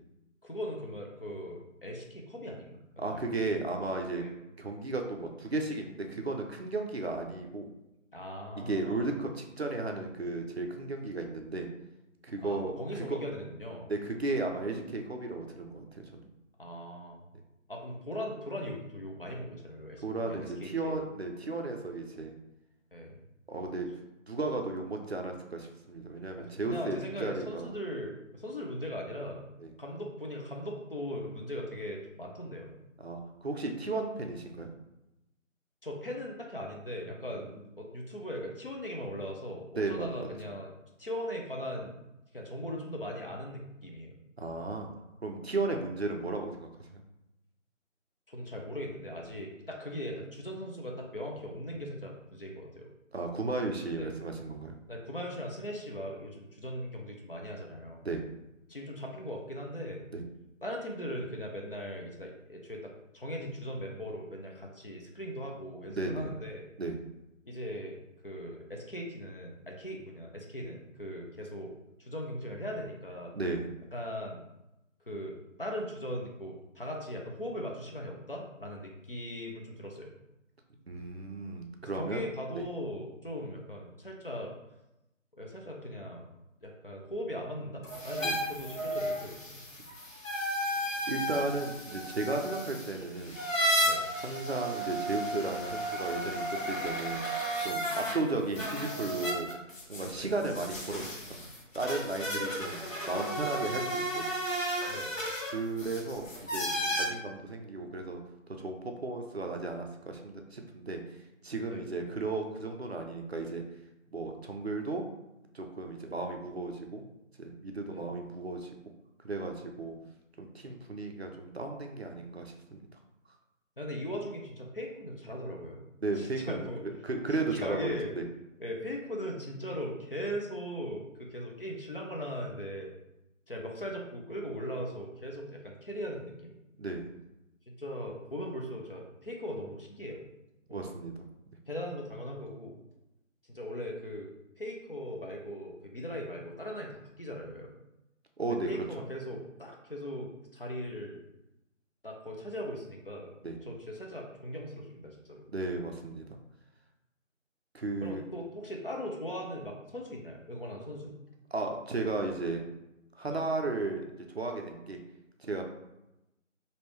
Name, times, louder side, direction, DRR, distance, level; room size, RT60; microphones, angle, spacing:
voice 1, 0.4-3.2 4.2-4.3 8.1-9.1 12.4-13.9 16.6-17.2 17.7-21.0 22.9-23.2 26.4-29.4 29.8-32.7 35.8-40.7 41.0-42.0 42.3-44.1 48.3-52.9 54.0-54.1 54.9-58.0 58.7-60.0 60.6-66.7 67.5-71.7 72.0-73.3 73.9-74.4 75.1-80.1 81.8-84.5 85.3-86.3 86.6-89.6 93.8-94.0 100.2-100.3 102.3-102.8 104.9-105.1 111.7-111.8 117.9-118.0 120.6-120.7 123.8-125.8 126.1-126.8 127.4-128.1 128.6-132.9 133.5-136.5 137.8-140.2 140.7-140.9 141.7-142.8 143.5-144.3 144.6-147.7 148.5-151.2 152.0-153.3 153.7-155.4 158.0-161.1 163.3-163.4, equal, 45° left, 0 dB, 0.5 m, -39 dB
voice 2, 3.0-4.2 4.6-7.7 8.6-11.7 12.2-13.2 13.9-16.2 20.0-22.3 23.5-23.9 24.3-27.7 29.6-29.7 33.0-34.7 37.2-37.5 39.7-40.3 44.4-44.9 45.2-46.9 53.1-54.7 58.0-58.2 60.1-60.2 65.9-66.3 66.8-67.0 73.3-73.7 80.9-82.3 82.5-82.7 88.2-88.4 91.1-93.4 94.2-97.2 97.6-99.5 99.9-101.4 101.7-102.8 103.1-104.3 105.5-108.2 108.5-111.0 111.4-113.6 114.1-115.1 115.5-117.0 117.4-118.7 119.2-120.0 120.4-122.8 126.0-128.2 136.8-137.1 140.7-141.1 148.4-148.7 153.4-153.6 155.5-156.2 157.7-158.2 161.5-162.6 163.1-165.0 165.4-165.6, right 2 dB, 55° right, 3 dB, 0.5 m, -34 dB
sound 1, 87.8-98.1 98.5-107.0, equal, 75° left, 1.3 m, -34 dB
3.2 x 2.6 x 3.0 m, 0.91 s
figure-of-eight pair, 170°, 39 cm